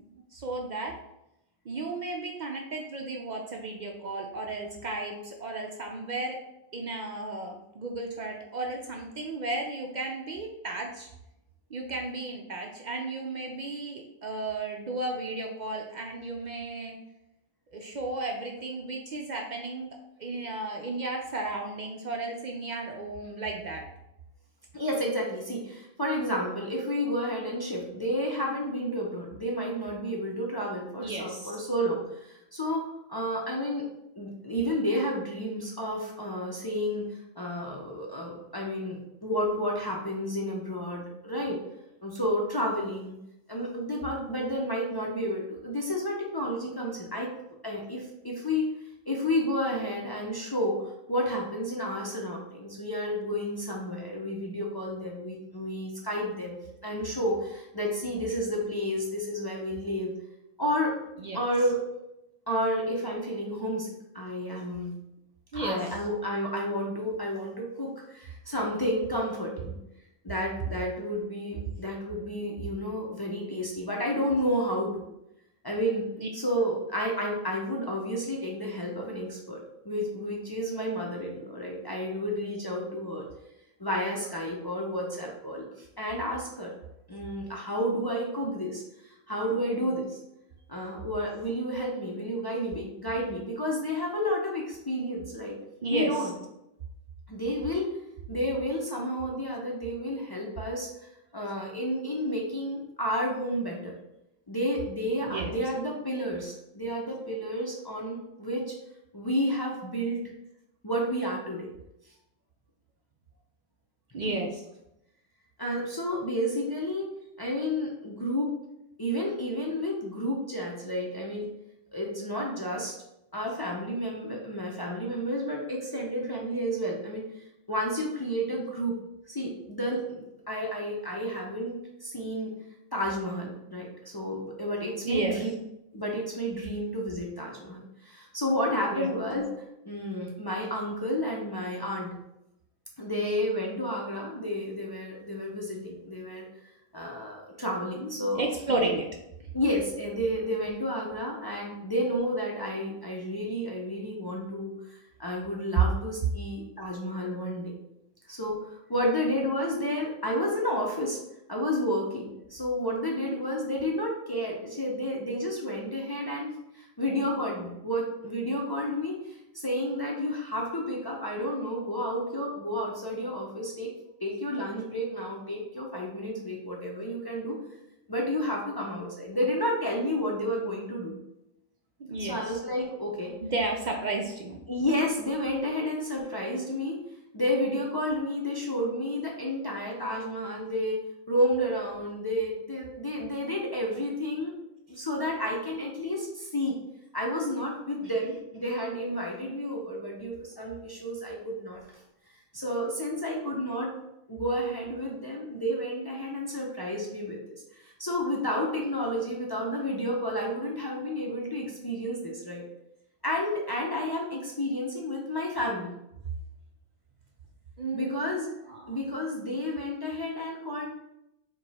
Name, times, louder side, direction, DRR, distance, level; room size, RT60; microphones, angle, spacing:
voice 1, 0.1-0.9 1.7-6.4 6.7-11.1 11.7-17.0 17.7-19.9 20.2-23.8 31.0-31.6 61.2-61.4 65.5-65.8 76.2-76.3 95.8-96.3 105.2-105.5 114.1-114.6 135.0-135.4 138.9-139.1 148.2-149.0 182.1-182.6 183.4-184.6 217.8-218.2 218.7-219.0, right 2 dB, 55° right, 1 dB, 0.5 m, -33 dB
voice 2, 24.7-33.9 34.2-37.1 37.4-41.6 42.0-43.2 43.5-47.3 47.6-48.7 49.1-60.1 60.6-61.0 61.3-61.8 62.5-64.9 65.5-69.7 70.2-75.0 75.6-76.0 76.3-83.3 83.8-86.7 87.1-90.2 90.7-95.6 95.8-96.3 97.3-97.9 98.3-100.9 101.3-104.0 104.5-108.7 109.1-110.2 110.8-111.7 114.2-114.4 115.6-117.1 117.4-118.5 119.0-121.5 121.9-122.9 123.3-127.3 127.7-129.0 129.3-132.5 132.9-133.9 134.1-135.5 135.9-139.5 139.8-142.1 143.0-146.4 146.9-148.9 149.5-157.7 158.3-161.2 161.5-173.9 174.2-177.6 178.1-181.1 182.2-183.3 184.7-187.0 187.3-191.0 191.3-194.5 194.9-196.8 197.1-201.8 202.5-203.9 204.3-207.4 207.8-212.6 213.2-215.9 217.9-218.5 218.9-220.9, equal, 30° left, -2 dB, 0.5 m, -31 dB
4.7 x 2.2 x 4.1 m, 0.85 s
omnidirectional pair, 1.1 m